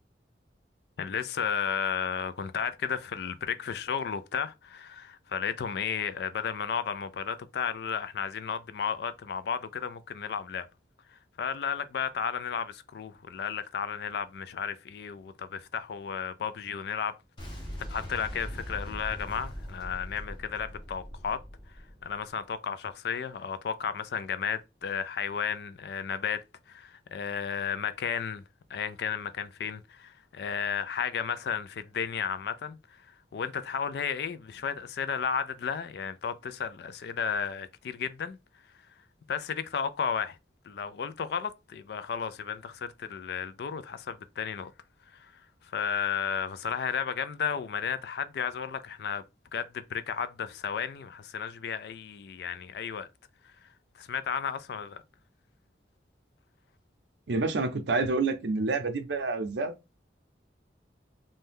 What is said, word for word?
كان لسه كنت قاعد كده في البريك في الشغل وبتاع، فلقيتهم ايه بدل ما نقعد على الموبايلات وبتاع قالوا لا احنا عايزين نقضي مع وقت مع بعض وكده، ممكن نلعب لعبة. فاللي قال لك بقى تعالى نلعب سكرو، واللي قال لك تعالى نلعب مش عارف ايه، وطب افتحوا بابجي ونلعب. حتى طلع كده فكرة، قالوا لا يا جماعة احنا نعمل كده لعبة توقعات. انا مثلا اتوقع شخصية او اتوقع مثلا جماد، آه، حيوان، آه، نبات، آه، مكان ايا كان المكان فين، آه، حاجة مثلا في الدنيا عامة. وانت تحاول هي ايه بشوية اسئلة لا عدد لها، يعني بتقعد تسأل اسئلة كتير جدا، بس ليك توقع واحد. لو قلته غلط يبقى خلاص، يبقى انت خسرت ال- الدور وتحسب بالتاني نقطة. ف... فصراحة هي لعبة جامدة ومليانة تحدي، وعايز اقول لك احنا بجد بريك عدى في ثواني، ما حسيناش بيها اي يعني اي وقت. انت سمعت عنها اصلا ولا لا؟ يا باشا، انا كنت عايز اقول لك ان اللعبه دي بقى بالذات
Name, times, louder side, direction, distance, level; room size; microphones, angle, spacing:
voice 1, 1.0-10.7 11.1-17.2 17.9-21.4 22.0-28.4 28.7-32.8 33.3-38.4 39.3-40.4 40.6-44.7 45.1-45.3 45.7-49.2 49.5-53.1 54.0-55.0, left 7 dB, 60° left, 0.3 m, -33 dB
Boom, 17.4-22.3, equal, 25° left, 0.7 m, -41 dB
voice 2, 57.3-59.7, right 3 dB, 70° right, 0.5 m, -28 dB
2.7 x 2.2 x 3.4 m
head